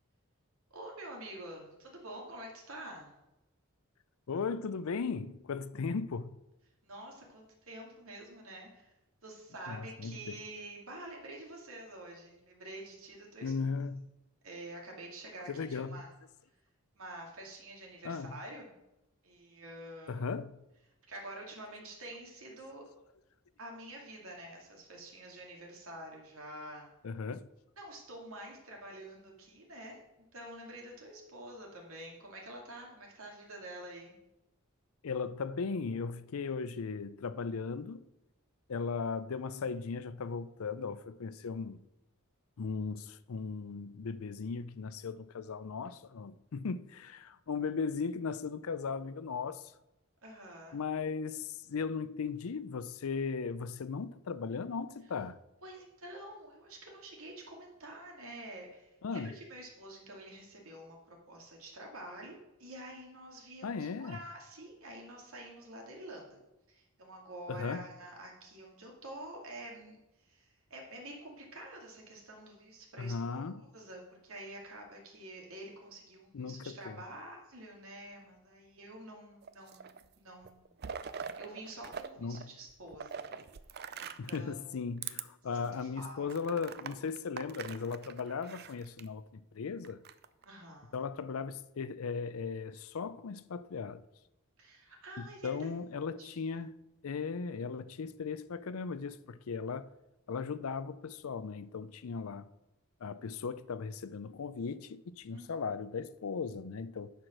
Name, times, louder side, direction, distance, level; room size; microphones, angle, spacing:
voice 1, 0.7-3.1 6.8-8.9 9.2-13.5 14.4-16.1 16.9-18.7 19.2-20.3 21.1-22.8 23.6-26.9 27.8-30.0 30.3-34.2 50.2-50.8 55.6-66.4 66.7-73.5 73.7-80.8 81.4-83.3 83.9-84.6 85.5-86.3 90.4-91.1 94.6-95.5 96.2-96.6 105.3-105.7, right 1 dB, 75° right, 2.5 m, -48 dB
voice 2, 4.3-6.4 9.7-10.4 13.4-14.1 15.5-16.0 18.0-18.3 20.1-20.6 27.0-27.5 35.0-38.0 38.7-41.8 42.6-49.7 50.7-55.4 59.0-59.3 63.6-64.2 67.5-67.9 73.0-73.6 76.3-77.0 82.2-82.5 84.2-90.0 90.9-94.0 95.2-96.7 97.0-99.9 100.3-102.5 103.0-107.1, left 5 dB, 80° left, 0.5 m, -37 dB
sound 1, 79.4-80.1 80.4-82.1 82.3-84.5 85.0-85.2 85.7-85.8 86.3-89.1 89.8-90.4, right 7 dB, 45° right, 0.4 m, -43 dB
10.0 x 4.9 x 6.1 m
head